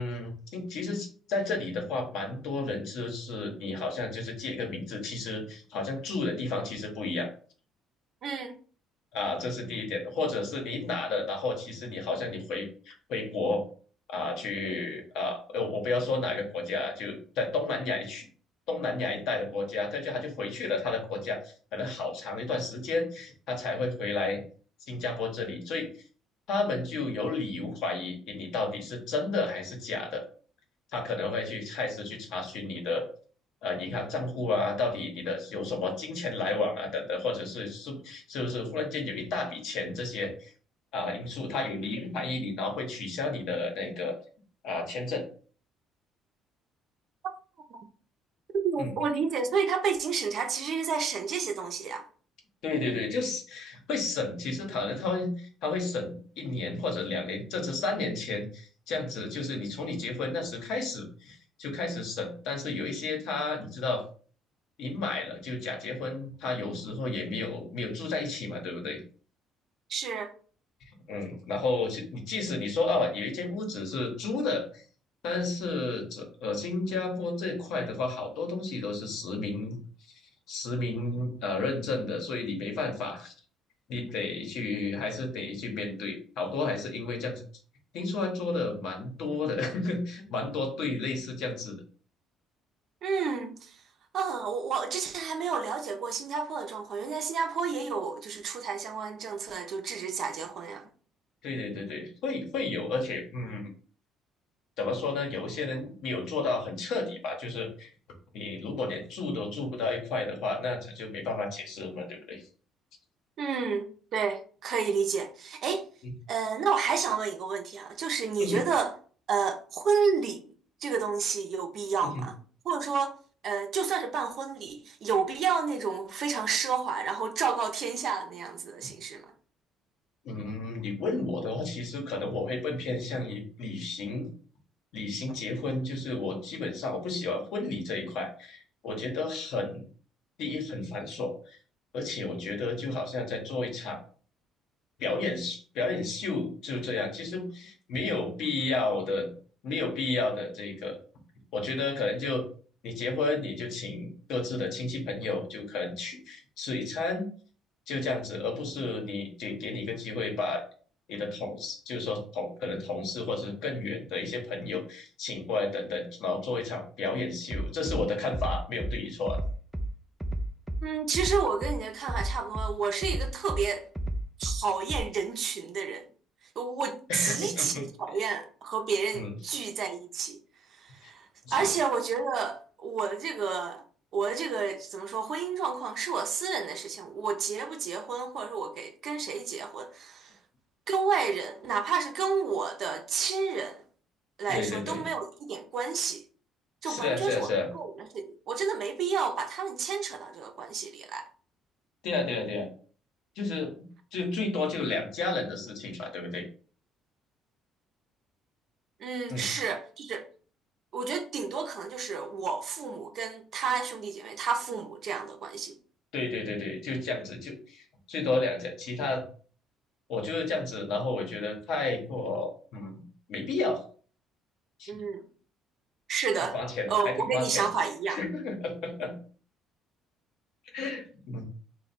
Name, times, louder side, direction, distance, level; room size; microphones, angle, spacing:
voice 1, 0.0-7.3 9.1-13.6 14.1-18.3 18.7-24.4 24.9-25.9 26.5-30.2 30.9-33.1 33.6-40.5 40.9-44.2 44.6-45.2 48.8-48.9 52.6-64.0 64.8-69.0 70.9-74.8 75.2-79.8 80.5-83.3 83.9-87.4 87.9-91.8 101.4-103.7 104.8-107.9 108.3-112.4 116.0-116.1 118.4-118.6 122.0-122.2 130.2-134.3 134.9-139.8 140.4-141.6 141.9-144.0 145.0-149.3 149.6-151.0 151.5-152.4 152.8-157.3 157.9-160.6 161.1-169.4 177.1-177.8 179.1-179.3 181.0-181.1 181.4-181.7 194.5-195.0 196.8-197.7 202.0-202.7 203.4-203.8 204.1-206.4 209.3-209.4 216.1-219.2 220.1-223.0 223.3-223.8 224.8-224.9 226.5-227.6 228.1-229.2 230.7-231.4, left 3 dB, 75° left, 1.0 m, -32 dB
voice 2, 8.2-8.5 47.7-47.8 48.5-52.1 69.9-70.3 93.0-93.8 94.1-100.9 113.4-115.9 116.3-118.9 119.3-120.4 120.8-122.3 122.6-123.1 123.4-129.2 170.8-173.9 174.4-176.1 176.6-180.4 180.8-181.2 181.5-183.8 184.1-190.3 190.9-193.8 194.4-196.2 196.8-197.9 198.1-201.3 209.0-210.3 210.9-215.8 224.9-225.2 226.1-226.6 226.9-228.2, right 6 dB, 60° right, 0.7 m, -30 dB
Bass drum, 167.5-168.0 168.3-168.9 169.3-169.9 170.2-170.8 171.1-171.7 172.1-172.7 173.0-173.6 174.0-174.6 174.9-175.0, right 1 dB, 5° right, 0.3 m, -31 dB
3.2 x 2.3 x 4.1 m
cardioid pair, 90°, 0 cm